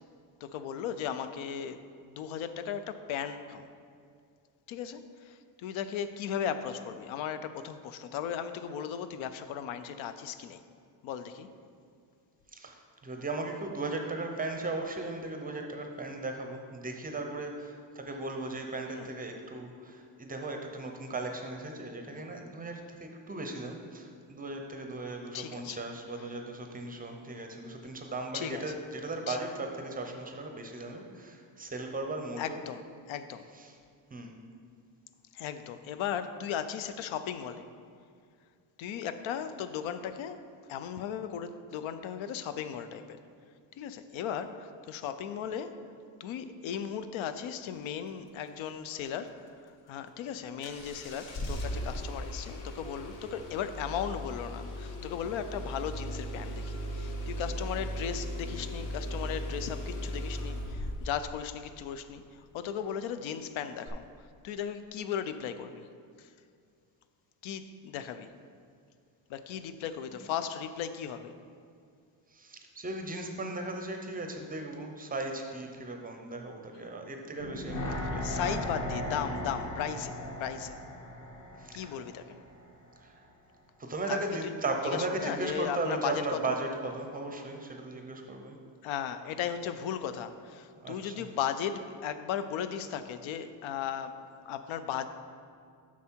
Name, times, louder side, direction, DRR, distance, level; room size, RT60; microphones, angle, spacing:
voice 1, 0.4-3.7 4.7-10.6 11.0-11.5 18.9-19.1 25.3-25.8 28.3-28.8 29.3-29.4 32.4-33.4 35.3-37.7 38.8-40.4 40.7-43.2 43.8-45.8 46.2-64.1 64.4-65.9 66.2-66.3 67.4-68.3 69.3-71.3 78.2-80.8 81.7-82.4 84.1-84.5 84.8-86.5 88.8-95.1, left 8 dB, 90° left, 11 dB, 0.6 m, -36 dB
voice 2, 13.0-32.6 33.5-33.8 34.1-34.3 70.0-70.3 72.3-78.5 81.6-81.9 83.0-83.1 83.8-88.6 90.8-91.3, right 2 dB, 20° right, 3 dB, 0.5 m, -37 dB
Engine starting, 50.6-61.2 63.9-64.0, equal, 60° left, 1.1 m, -37 dB
sound 1, 77.4-82.5 82.8-82.9, left 1 dB, 40° left, 0.9 m, -37 dB
7.1 x 6.2 x 4.4 m, 2.3 s
cardioid pair, 160°, 46 cm